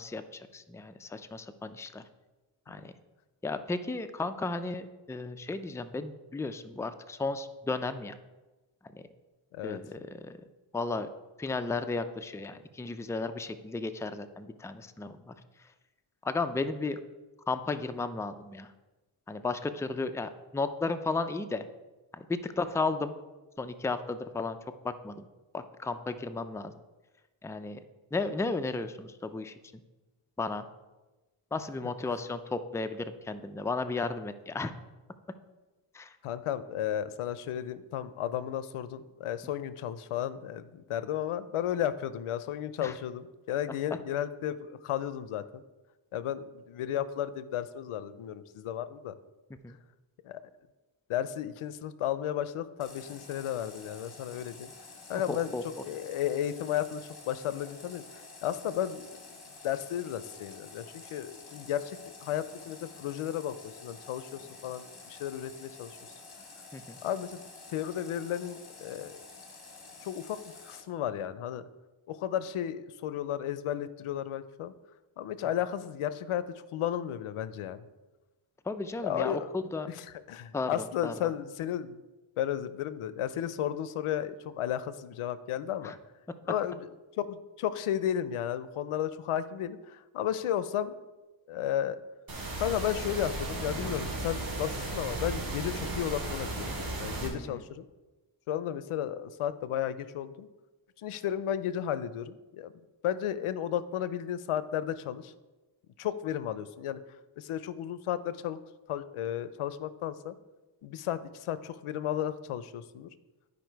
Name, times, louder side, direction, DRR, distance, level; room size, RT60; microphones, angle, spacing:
voice 1, 0.0-2.0 2.7-2.9 3.4-8.2 8.9-9.0 9.6-10.4 10.7-11.1 11.4-15.3 16.2-17.0 17.5-18.7 19.3-21.6 22.1-23.1 23.6-24.6 24.8-25.3 25.5-26.7 27.4-27.8 28.1-29.8 30.4-30.7 31.5-34.7 35.9-36.1 42.8-42.9 49.6-49.8 55.3-55.6 66.7-67.0 78.7-79.9 80.5-81.1 85.8-86.0 97.3-97.6, left 3 dB, 5° left, 9 dB, 0.4 m, -34 dB
voice 2, 36.2-45.6 46.1-49.2 50.2-50.4 51.1-54.7 55.1-55.6 55.8-59.2 59.6-66.0 67.0-67.4 67.7-69.2 70.0-71.7 72.1-74.7 75.2-77.9 79.0-79.5 79.9-82.0 82.4-85.9 86.5-86.9 87.2-90.9 91.5-92.0 92.6-97.8 98.5-100.5 101.0-102.7 103.0-105.3 106.0-107.0 107.4-108.6 108.9-110.4 110.8-113.1, left 10 dB, 85° left, 14 dB, 0.6 m, -33 dB
Water tap faucet, 52.8-70.8, left 4 dB, 50° left, 2.0 m, -50 dB
sound 1, 92.3-97.3, right 2 dB, 45° right, 2.4 m, -35 dB
10.5 x 5.1 x 4.6 m, 1.1 s
cardioid pair, 75°, 49 cm